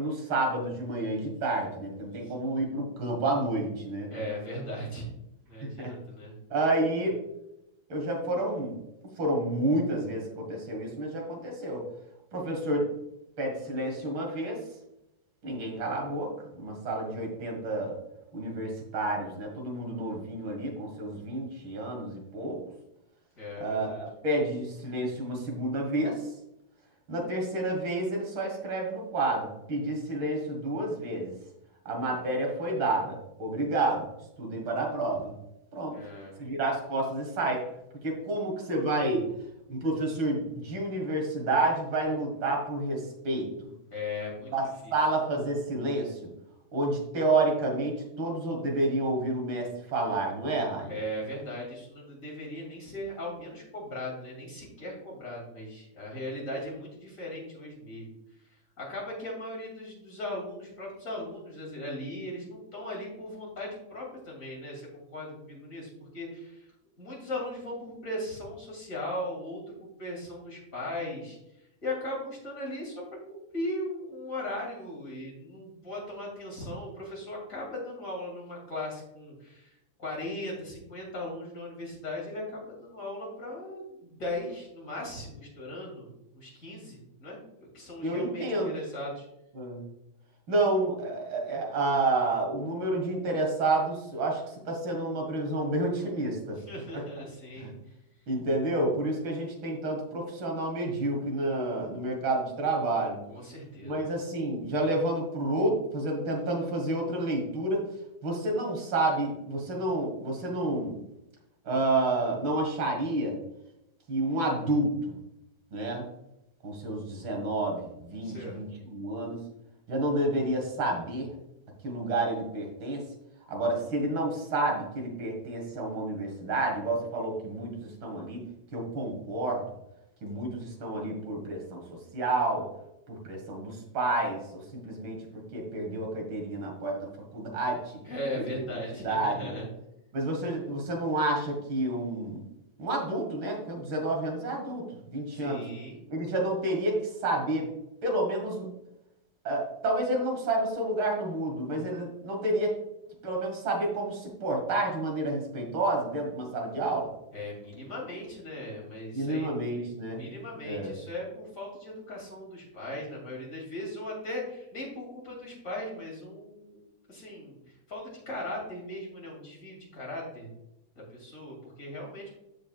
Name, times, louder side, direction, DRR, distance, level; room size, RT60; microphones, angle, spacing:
voice 1, 0.0-4.1 5.6-6.0 6.5-7.2 7.9-8.8 9.2-11.8 12.3-12.8 13.4-14.6 15.4-18.0 18.3-22.6 23.6-26.2 27.1-31.3 31.9-34.1 34.4-35.3 35.7-35.9 36.4-37.7 38.0-39.3 39.7-43.5 44.5-44.6 44.9-46.3 46.7-50.9 88.0-88.8 89.5-89.9 90.5-96.6 97.6-97.7 98.3-103.2 103.8-107.9 108.2-111.0 111.6-113.4 114.1-115.1 115.7-116.1 116.6-119.4 119.9-121.3 121.8-123.0 123.5-128.4 128.7-129.7 130.2-131.8 132.1-132.7 133.1-137.0 137.3-138.0 138.4-138.5 139.0-139.6 140.1-142.4 142.8-145.7 146.1-147.7 148.0-148.7 149.4-152.8 153.2-157.1 159.1-160.2 160.6-160.9, right 2 dB, 80° right, 1 dB, 2.6 m, -30 dB
voice 2, 4.1-5.1 5.4-6.3 23.4-24.0 35.9-36.4 43.9-44.5 44.8-45.0 50.9-58.1 58.4-66.7 67.0-89.3 96.6-97.9 103.3-104.0 118.2-118.6 138.0-139.6 145.3-146.0 157.3-159.5 160.1-170.5 171.0-172.4, left 1 dB, 40° left, -3 dB, 3.0 m, -38 dB
14.0 x 5.1 x 2.4 m, 0.86 s
omnidirectional pair, 2.2 m